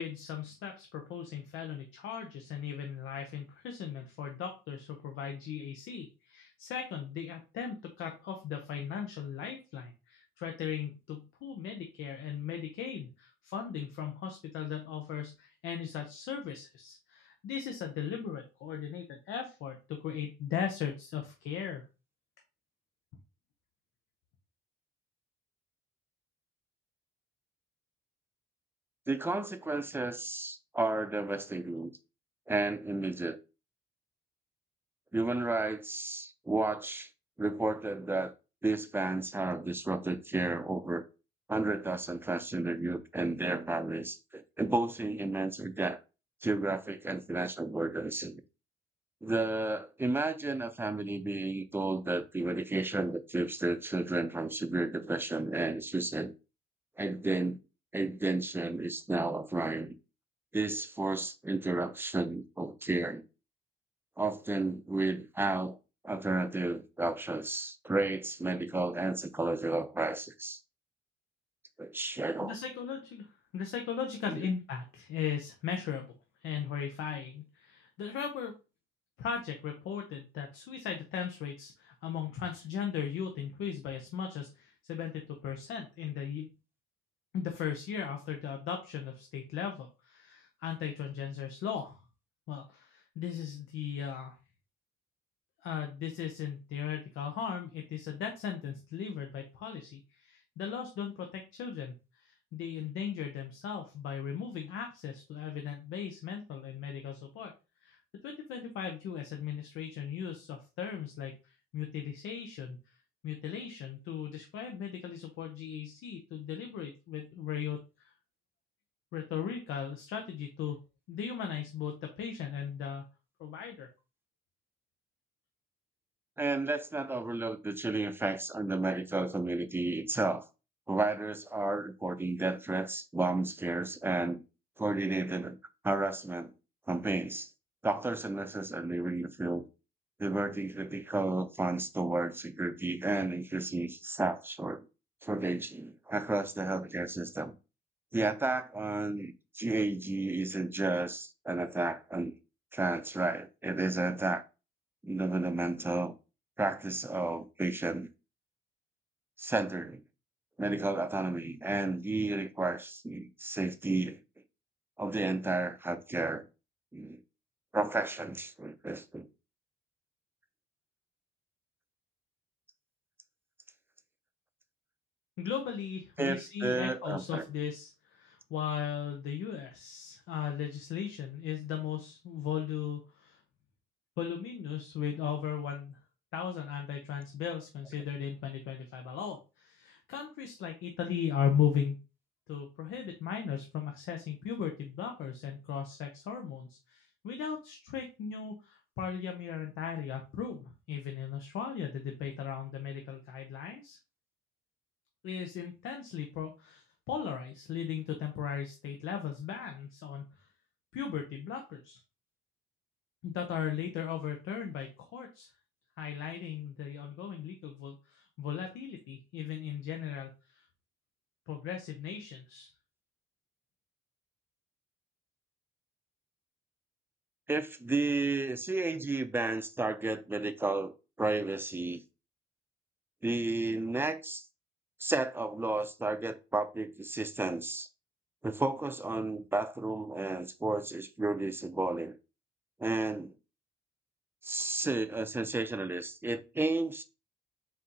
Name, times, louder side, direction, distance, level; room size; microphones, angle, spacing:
voice 1, 0.0-21.8 72.0-73.3 73.5-76.1 76.4-78.5 79.2-86.5 87.3-92.0 92.5-94.4 95.6-107.5 107.8-112.8 113.2-117.8 119.1-120.8 121.1-123.0 123.4-123.9 175.4-183.4 184.2-186.0 186.3-192.0 192.5-204.0 205.2-210.2 210.9-212.0 213.2-215.5 216.0-220.6 221.5-222.7, left 8 dB, 90° left, 0.7 m, -37 dB
voice 2, 29.1-31.9 32.5-33.4 35.1-37.1 37.4-38.3 38.6-41.0 41.5-46.0 46.4-48.4 49.2-56.3 57.0-57.6 57.9-60.0 60.5-63.2 64.2-65.8 66.0-70.6 71.8-72.6 74.3-74.5 126.4-130.5 130.9-134.4 134.8-135.6 135.8-136.5 136.9-137.5 137.8-139.6 140.2-144.8 145.2-147.6 148.1-152.4 152.7-154.4 155.0-156.2 156.6-158.1 159.4-160.0 160.6-164.2 165.0-166.4 166.9-167.2 167.7-169.3 176.2-177.5 227.5-232.0 233.2-234.4 235.0-237.9 238.4-242.2 242.8-243.3 244.4-247.0, right 2 dB, 10° right, 0.5 m, -32 dB
4.2 x 2.8 x 3.8 m
cardioid pair, 90°, 20 cm